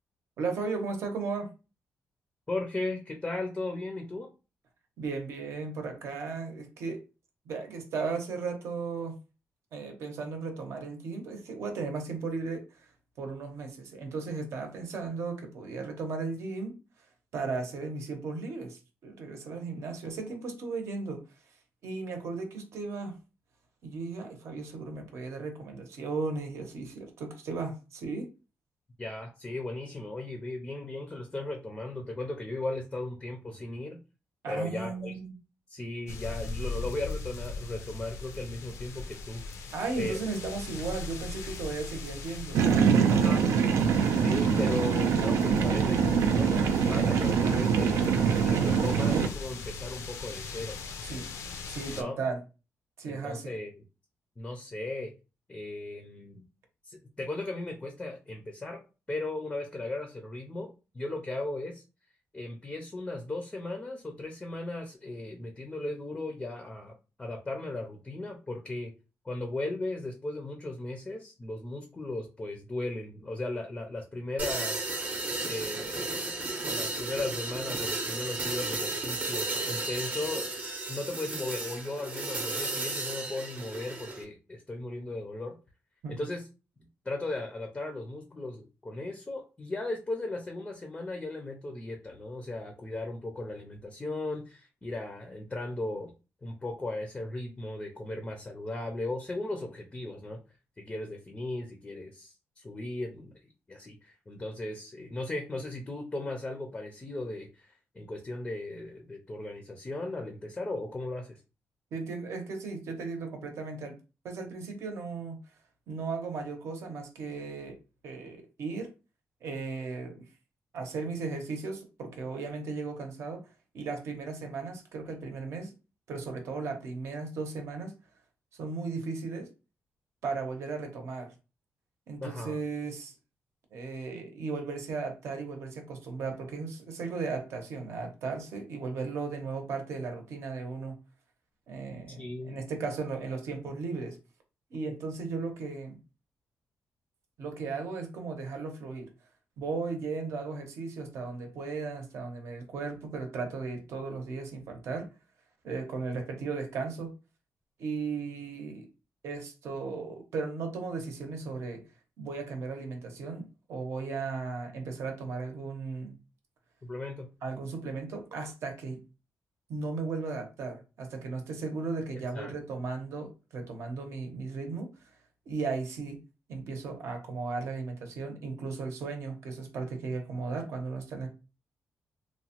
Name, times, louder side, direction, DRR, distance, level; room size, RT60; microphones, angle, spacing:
voice 1, 0.4-1.5 5.0-7.0 7.5-9.1 9.7-12.8 13.2-16.7 17.3-21.2 21.8-23.2 23.8-28.3 34.4-35.3 39.7-43.5 51.0-51.3 51.7-52.4 53.0-53.5 86.0-86.2 111.9-113.9 114.2-115.4 115.9-117.8 118.0-118.9 119.4-120.2 120.7-123.4 123.7-125.7 126.1-127.9 128.5-129.5 130.2-131.3 132.1-133.1 133.7-140.9 141.7-144.2 144.7-146.0 147.4-149.1 149.6-155.1 155.6-157.1 157.8-158.9 159.2-161.8 162.2-166.1 167.4-169.0 169.7-174.9 175.5-176.2 176.5-181.3, right 4 dB, 70° right, 4 dB, 0.7 m, -36 dB
voice 2, 2.5-4.3 29.0-34.0 34.5-35.2 35.7-39.4 40.0-40.2 43.1-43.5 44.2-48.0 48.5-50.8 51.9-52.2 53.0-53.7 54.4-55.1 55.5-56.4 56.8-58.8 59.1-60.7 60.9-61.8 62.3-68.9 69.2-74.8 75.4-80.5 80.9-85.5 86.1-86.5 87.1-96.1 96.4-100.4 100.8-103.4 103.7-111.4 132.2-132.6 142.2-142.6 166.8-167.3 172.3-172.5, left 2 dB, 15° left, 3 dB, 0.4 m, -37 dB
sound 1, 36.1-52.0, left 4 dB, 85° left, 0.4 m, -39 dB
sound 2, 42.5-49.3, right 6 dB, 85° right, 0.3 m, -24 dB
sound 3, 74.4-84.2, right 2 dB, 30° right, 0.6 m, -34 dB
2.9 x 2.1 x 2.8 m, 0.31 s
wide cardioid pair, 165°, 5 cm